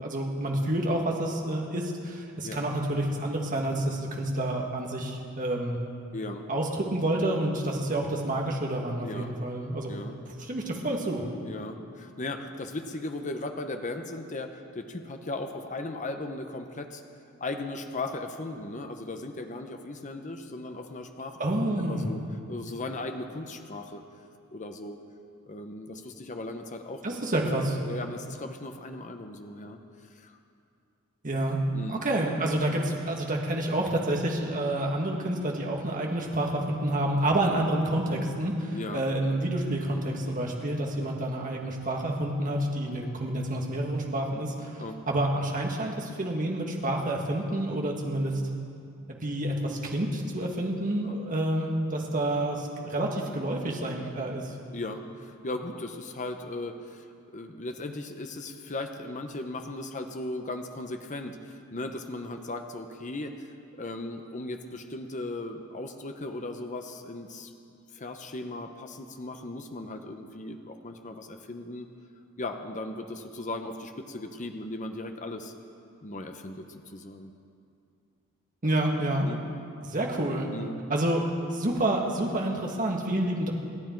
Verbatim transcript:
Also, man fühlt auch, was das, äh, ist. Es Ja. kann auch natürlich was anderes sein, als das der Künstler an sich, ähm, Ja. ausdrücken wollte und das ist ja auch das Magische daran auf Ja. jeden Fall. Also, Ja. stimme ich dir voll zu. Ja. Na ja, das Witzige, wo wir grad bei der Band sind, der der Typ hat ja auch auf einem Album 'ne komplett eigene Sprache erfunden, ne? Also, da singt er gar nicht auf Isländisch, sondern auf 'ner Sprache Oh. so also, so seine eigene Kunstsprache oder so. Ähm, das wusste ich aber lange Zeit auch Das ist ja krass. Ja, ja, das ist, glaube ich, nur auf einem Album so, ja. Ja, Mhm. okay. Also, da gibt's also, da kenne ich auch tatsächlich, äh, andere Künstler, die auch 'ne eigene Sprache erfunden haben, aber in anderen Kontexten. Ja. Äh, im Videospielkontext zum Beispiel, dass jemand da 'ne eigene Sprache erfunden hat, die 'ne Kombination aus mehreren Sprachen ist. Mhm. Aber anscheinend scheint das Phänomen mit Sprache erfinden oder zumindest wie etwas klingt zu erfinden, ähm, dass das relativ geläufig sein äh, ist. Ja. Ja gut, das ist halt, äh, äh letztendlich ist es vielleicht manche machen das halt so ganz konsequent, ne, dass man halt sagt so: „Okay, ähm, um jetzt bestimmte Ausdrücke oder so was ins Versschema passend zu machen, muss man halt irgendwie auch manchmal was erfinden.“ Ja, und dann wird das sozusagen auf die Spitze getrieben, indem man direkt alles neu erfindet sozusagen. Ja, ja. Ja. Sehr cool. Mhm. Also, super, super interessant. Vielen lieben D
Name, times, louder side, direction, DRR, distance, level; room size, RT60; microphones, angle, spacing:
voice 1, 0.0-5.8 6.5-10.0 10.5-11.2 21.4-22.1 27.0-27.8 31.2-31.6 31.9-48.3 49.1-54.5 78.6-79.3 79.8-80.5 80.9-81.2 81.5-83.5, right 1 dB, 40° right, 0 dB, 1.9 m, -28 dB
voice 2, 6.1-6.5 9.0-9.3 9.9-10.2 11.4-17.0 17.4-21.4 21.7-22.2 22.5-24.0 24.5-25.0 25.5-27.2 27.8-29.8 30.2-30.4 31.7-32.0 38.7-39.0 43.0-43.1 44.8-45.0 51.0-51.1 54.7-57.1 57.3-63.5 63.8-67.5 67.9-71.9 72.4-75.5 76.0-77.3 79.2-79.4 80.5-80.7, left 2 dB, 35° left, 6 dB, 0.8 m, -37 dB
28.0 x 10.0 x 4.6 m, 2.5 s
head